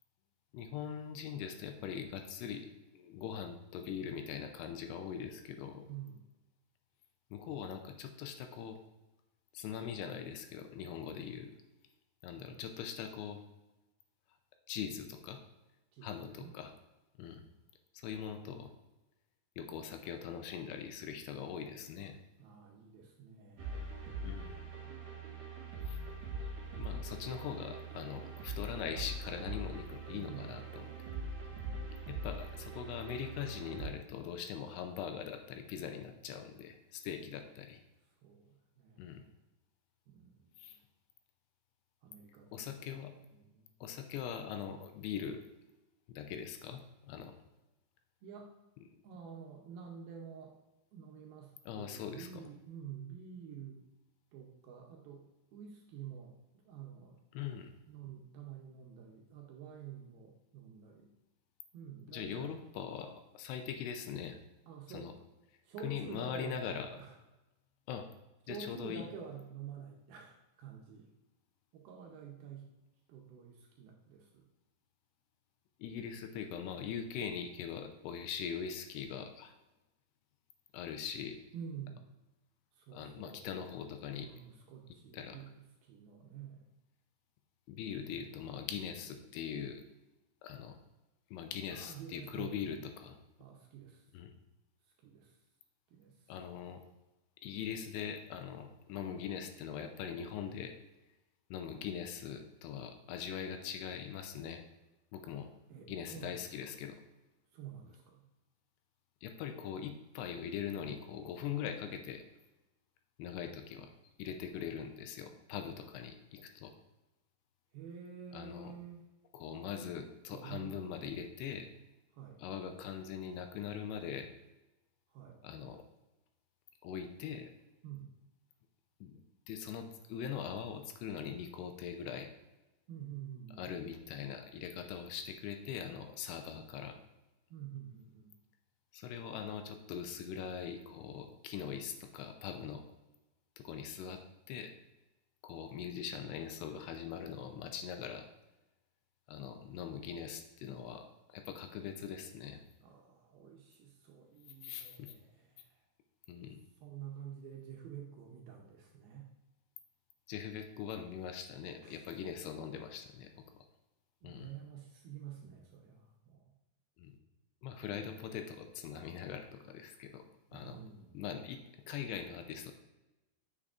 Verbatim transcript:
日本人ですとやっぱりがっつりご飯とビールみたいな感じが多いですけど、向こうはなんかちょっとしたこうつまみじゃないですけど、日本語で言うなんだろう、ちょっとしたこうチーズとかハムとか、うん、そういうものとよくお酒を楽しんだりする人が多いですね。ああ、いいですね。うん、まあそっちの方があの太らないし体にもいいのかなと思って、やっぱそこがアメリカ人になるとどうしてもハンバーガーだったりピザになっちゃうんで、ステーキだったり、そうね、うん、お酒はお酒はあのビールだけですか？あのいや、あの何でも飲みます。ああ、そうですか。うん、ビールとか、あとウイスキーもあの、うん、たまに飲んだり、あとワインも飲んだり、うん、じゃあヨーロッパは最適ですね。あ、その国回りながら、あ、じゃあちょうどいい。だけは飲まない感じ。他は大体一通り好きなんです。イギリスというか、まあ ユーケー に行けば美味しいウイスキーがあるし、うん、あまあ、北の方とかに行ったら、ビールでいうと、まあ、ギネスっていうあの、まあ、ギネスっていう黒ビールとか、あ、好きです、うん、好きです。あのイギリスであの飲むギネスっていうのはやっぱり日本で飲むギネスとは味わいが違いますね。僕もギネス大好きですけど、そうなんですか。やっぱりこう一杯を入れるのにこうごふんぐらいかけて長い時は入れてくれるんですよ。パブとかに行くと、へあのこうまずと半分まで入れて、はい、泡が完全になくなるまで、はい、あの置いて、うん、でその上の泡を作るのにに工程ぐらいあるみたいな入れ方をしてくれて、あのサーバーから、うんうんうん、それをあのちょっと薄暗いこう木の椅子とかパブのとこに座ってこうミュージシャンの演奏が始まるのを待ちながらあの飲むギネスっていうのはやっぱ格別ですね。ああ、美味しそう、いいね。うん、そんな感じでジェフ・ベックを見たんですね。ジェフ・ベックは見ましたね。やっぱギネスを飲んでましたね、僕は。うん、羨ましすぎますね、それはもう。うん、まあフライドポテトをつまみながらとかですけど、あの、うん、まあ海外のアーティスト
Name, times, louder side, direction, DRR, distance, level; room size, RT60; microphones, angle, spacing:
voice 1, 0.5-2.7 2.9-5.9 7.3-8.8 9.5-11.5 12.2-13.4 14.7-15.4 16.0-16.7 17.2-17.4 17.9-18.7 19.6-22.2 24.2-24.6 25.9-26.0 26.7-30.9 32.1-37.8 39.0-39.2 40.6-40.8 42.5-43.1 43.8-45.4 46.1-47.4 51.7-52.3 57.3-57.7 62.1-64.4 64.9-65.1 65.8-66.9 67.9-68.1 68.5-69.1 75.8-79.5 80.7-81.4 82.9-84.3 85.1-85.4 87.7-89.8 90.4-90.8 91.3-93.2 94.1-94.3 96.3-96.8 97.4-100.7 101.5-104.6 105.1-105.5 105.9-107.0 109.2-112.2 113.2-113.9 114.2-116.7 118.3-118.7 119.3-121.7 122.4-124.3 125.4-125.8 126.8-127.5 129.0-129.2 129.5-132.3 133.6-137.0 138.9-142.8 143.6-144.2 144.5-144.7 145.4-148.3 149.3-152.6 154.6-155.1 156.3-156.6 160.3-163.3 164.2-164.5 167.0-167.1 167.6-170.2 170.5-170.8 171.1-171.6 171.9-172.7, left 8 dB, 80° left, 6 dB, 2.5 m, -42 dB
voice 2, 5.9-6.3 12.3-12.6 15.9-16.5 17.3-17.5 22.4-23.9 24.9-25.3 26.8-27.2 30.1-30.7 31.5-32.0 38.2-39.3 40.1-40.8 42.0-43.0 43.3-43.7 48.2-48.5 49.0-50.6 50.9-53.8 54.3-55.3 55.5-57.2 57.8-61.1 61.7-62.6 64.7-65.2 65.6-67.2 68.5-71.1 71.7-72.7 73.1-74.5 81.5-82.0 82.7-83.5 84.2-85.5 85.8-86.7 88.1-88.7 91.7-92.8 93.4-94.1 95.0-95.4 95.9-96.3 105.7-106.5 107.5-108.2 117.7-119.0 120.3-121.1 122.1-122.4 125.1-125.4 127.8-128.1 132.9-133.7 137.5-138.4 152.8-155.8 156.8-159.3 161.8-162.0 164.2-166.5 167.8-168.2 170.5-171.2, right 8 dB, 75° right, 0 dB, 2.3 m, -49 dB
sound 1, 23.6-33.9, right 2 dB, 55° right, 3.5 m, -42 dB
8.5 x 6.7 x 2.4 m, 1.0 s
omnidirectional pair, 4.9 m